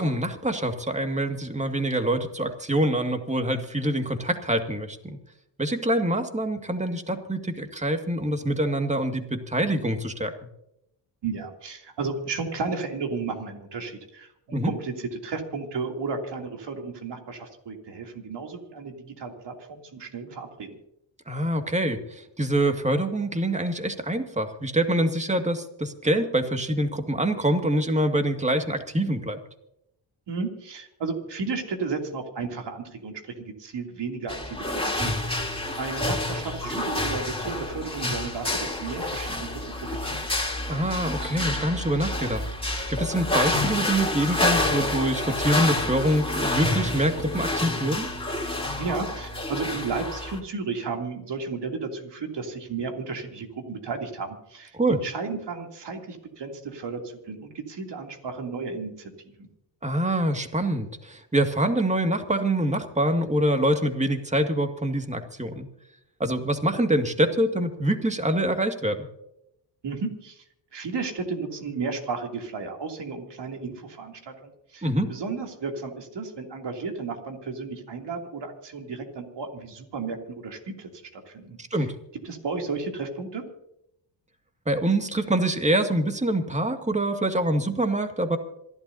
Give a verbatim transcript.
Im Nachbarschaftsverein melden sich immer weniger Leute zu Aktionen an, obwohl halt viele den Kontakt halten möchten. Welche kleinen Maßnahmen kann denn die Stadtpolitik ergreifen, um das Miteinander und die Beteiligung zu stärken? Ja, also schon kleine Veränderungen machen einen Unterschied. Mhm. Unkomplizierte Treffpunkte oder kleinere Förderungen für Nachbarschaftsprojekte helfen, genauso wie eine digitale Plattform zum schnellen Verabreden. Ah, okay. Diese Förderungen klingen eigentlich echt einfach. Wie stellt man denn sicher, dass das Geld bei verschiedenen Gruppen ankommt und nicht immer bei den gleichen Aktiven bleibt? Mhm. Also viele Städte setzen auf einfache Anträge und sprechen gezielt weniger aktive Leute an. Ein Nachbarschaftsschutz oder gezielte Förderung sorgen dafür, dass mehr verschiedene Gruppen profitieren. Ah, okay, hab ich gar nicht drüber nachgedacht. Gibt es denn Beispiele, die du mir geben kannst, wo durch rotierende Förderung wirklich mehr Gruppen aktiv wurden? Ja, also in Leipzig und Zürich haben solche Modelle dazu geführt, dass sich mehr unterschiedliche Gruppen beteiligt haben. Cool. Entscheidend waren zeitlich begrenzte Förderzyklen und gezielte Ansprache neuer Initiativen. Ah, spannend. Wie erfahren denn neue Nachbarinnen und Nachbarn oder Leute mit wenig Zeit überhaupt von diesen Aktionen? Also, was machen denn Städte, damit wirklich alle erreicht werden? Mhm. Viele Städte nutzen mehrsprachige Flyer, Aushänge und kleine Infoveranstaltungen. Mhm. Besonders wirksam ist es, wenn engagierte Nachbarn persönlich einladen oder Aktionen direkt an Orten wie Supermärkten oder Spielplätzen stattfinden. Stimmt. Gibt es bei euch solche Treffpunkte? Bei uns trifft man sich eher so ein bisschen im Park oder vielleicht auch am Supermarkt, aber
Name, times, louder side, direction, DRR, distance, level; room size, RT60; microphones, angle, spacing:
voice 1, 0.0-5.2 5.6-10.3 14.5-14.7 21.3-29.4 40.7-48.1 54.7-55.0 59.8-65.7 66.2-69.1 74.8-75.1 81.7-82.0 84.7-88.4, right 1 dB, 15° right, 6 dB, 2.1 m, -25 dB
voice 2, 11.2-20.7 30.3-35.4 35.8-40.3 48.8-59.1 59.4-59.5 69.8-70.4 70.7-81.9 82.2-83.4, right 4 dB, 55° right, 3 dB, 3.0 m, -33 dB
sound 1, 34.3-50.4, left 1 dB, 10° left, 3.3 m, -28 dB
27.0 x 12.0 x 2.8 m, 0.79 s
supercardioid pair, 50°, 50 cm